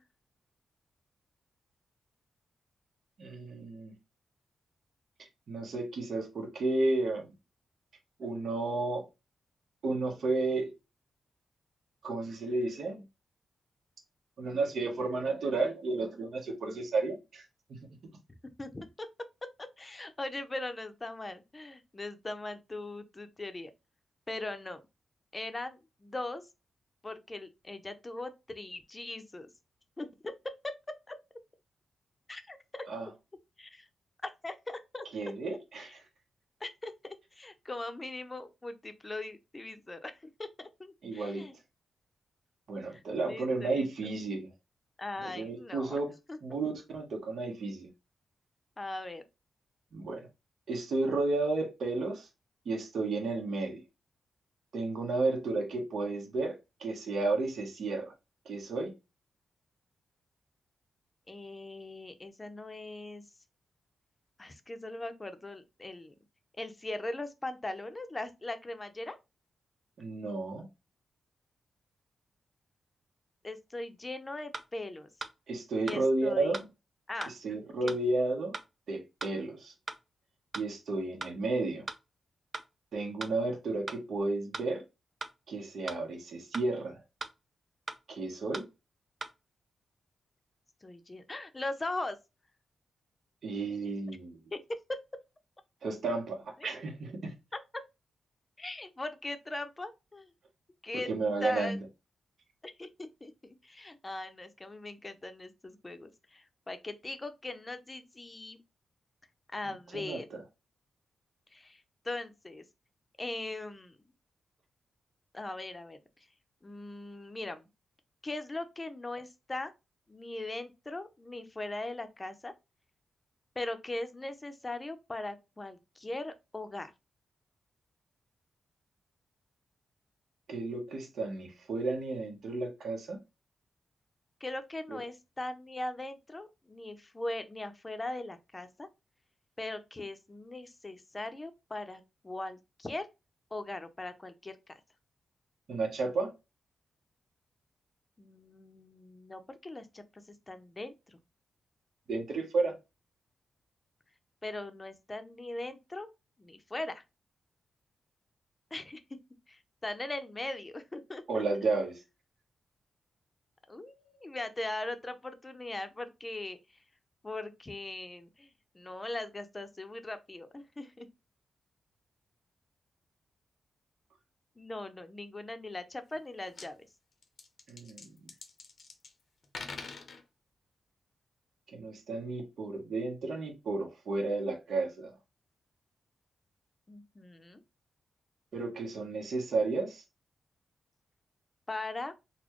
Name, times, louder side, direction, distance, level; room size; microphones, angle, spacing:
voice 1, 3.2-3.9 5.2-7.3 8.2-9.0 9.8-10.7 12.0-13.0 14.4-17.4 32.9-33.1 35.1-36.0 41.0-41.4 42.7-44.5 45.2-46.1 46.4-47.9 49.9-50.3 50.7-52.3 52.6-53.8 54.7-58.1 58.4-58.9 70.0-70.7 75.5-76.7 77.3-78.5 78.9-79.7 80.5-81.8 82.9-84.8 85.5-87.0 88.1-88.7 93.4-94.4 95.8-97.3 101.1-101.8 109.9-110.4 130.5-133.2 134.9-135.0 145.7-146.3 152.1-152.8 161.3-162.0 177.7-178.2 181.7-185.1 188.5-190.0, right 3 dB, 70° right, 1.0 m, -32 dB
voice 2, 18.6-19.1 19.6-23.7 24.3-24.8 25.3-26.4 27.0-29.5 30.0-30.7 31.1-31.2 32.3-32.8 33.6-33.9 34.2-35.1 36.6-41.5 42.9-43.9 45.0-46.0 46.3-46.4 48.8-49.2 61.3-63.2 64.4-66.1 66.6-69.2 73.4-75.1 75.8-76.6 77.1-77.3 77.8-77.9 90.8-92.2 94.5-95.0 96.6-96.7 97.5-97.8 98.6-100.3 100.8-101.1 101.4-101.8 102.6-108.6 109.5-110.3 111.5-112.6 113.2-114.0 115.3-116.0 116.6-117.7 118.2-119.7 120.1-122.5 123.6-126.9 134.4-138.9 139.6-143.1 143.5-144.8 148.2-151.2 154.4-156.1 156.4-157.0 158.7-159.0 159.5-161.4 163.7-166.6 167.2-171.1 174.6-176.8 186.9-187.6 191.7-192.1, left 2 dB, 25° left, 0.6 m, -40 dB
sound 1, 74.5-74.7 75.2-75.3 75.9-76.0 76.5-76.7 77.2-77.3 77.9-78.0 78.5-78.7 79.2-79.3 79.9-80.0 80.5-80.7 81.2-81.3 81.9-82.0 82.5-82.7 83.2-83.3 83.9-84.0 84.5-84.7 85.2-85.3 85.9-86.0 86.5-86.7 87.2-87.3 87.9-88.0 88.5-88.7 89.2-89.3, right 3 dB, 45° right, 0.4 m, -39 dB
sound 2, 176.1-176.2 176.4-176.7 177.2-179.1 179.4-180.2, left 4 dB, 60° left, 0.7 m, -44 dB
4.1 x 2.2 x 3.0 m
cardioid pair, 90°, 0 cm